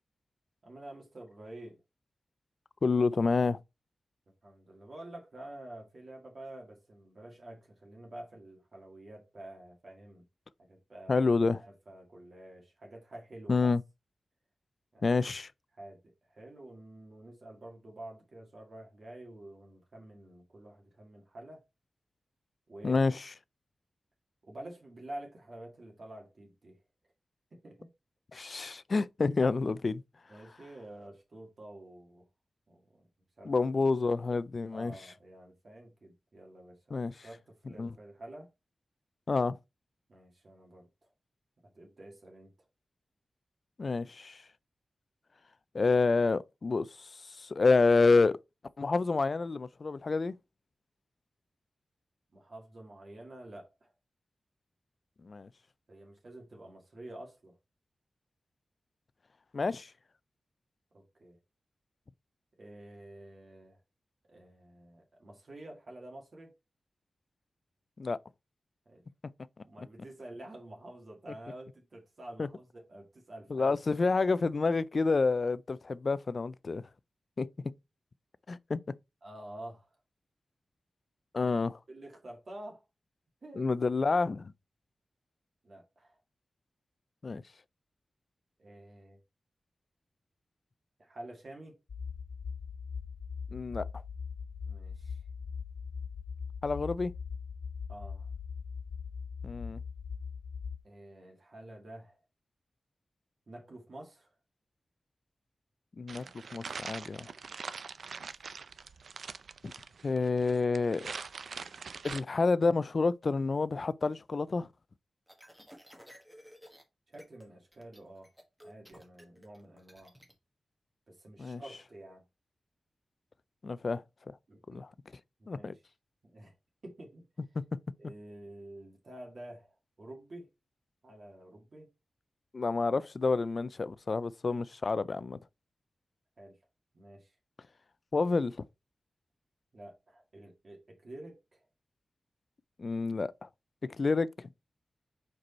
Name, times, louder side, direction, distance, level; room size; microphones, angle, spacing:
voice 1, 0.6-1.8 4.4-10.3 10.6-11.3 11.5-13.7 14.9-15.1 15.7-21.6 22.7-23.0 24.4-26.8 27.5-27.9 30.3-32.2 32.7-33.1 33.4-33.5 34.7-38.5 40.1-40.9 41.7-42.5 52.3-53.9 55.9-57.6 60.9-61.4 62.6-63.8 64.3-66.5 68.9-69.0 69.7-73.8 79.2-79.9 81.9-82.8 83.4-83.8 85.6-86.2 88.6-89.2 91.0-91.8 94.7-95.2 97.9-98.3 100.8-102.2 103.5-104.3 108.0-108.3 117.1-118.3 118.6-120.1 121.1-122.2 124.5-124.8 125.4-125.8 126.2-126.5 126.8-127.2 128.0-130.5 131.0-131.9 136.4-136.6 136.9-137.3 139.7-141.7, right 1 dB, 50° right, 2.0 m, -49 dB
voice 2, 2.8-3.6 11.1-11.6 13.5-13.8 15.0-15.5 22.8-23.1 28.3-30.0 33.5-34.9 36.9-37.1 37.8-37.9 39.3-39.6 43.8-44.4 45.7-47.1 47.4-48.4 48.8-50.3 55.2-55.5 59.5-59.9 68.0-68.2 72.4-72.5 73.5-76.8 77.4-77.5 78.5-78.8 81.3-81.8 83.6-84.5 87.2-87.4 93.5-93.9 96.6-97.1 99.4-99.8 106.0-106.2 106.5-107.3 110.0-111.1 112.0-114.7 121.4-121.6 123.6-124.0 124.7-124.9 125.5-125.7 132.5-135.4 138.1-138.6 142.8-143.5 144.0-144.3, left 4 dB, 45° left, 0.4 m, -28 dB
sound 1, 91.9-100.8, left 6 dB, 90° left, 0.8 m, -40 dB
sound 2, 106.1-112.2, right 5 dB, 75° right, 0.4 m, -43 dB
sound 3, 115.3-116.8 117.1-117.5 117.7-120.3, equal, 5° right, 1.4 m, -54 dB
5.1 x 4.7 x 4.2 m
wide cardioid pair, 140°, 0 cm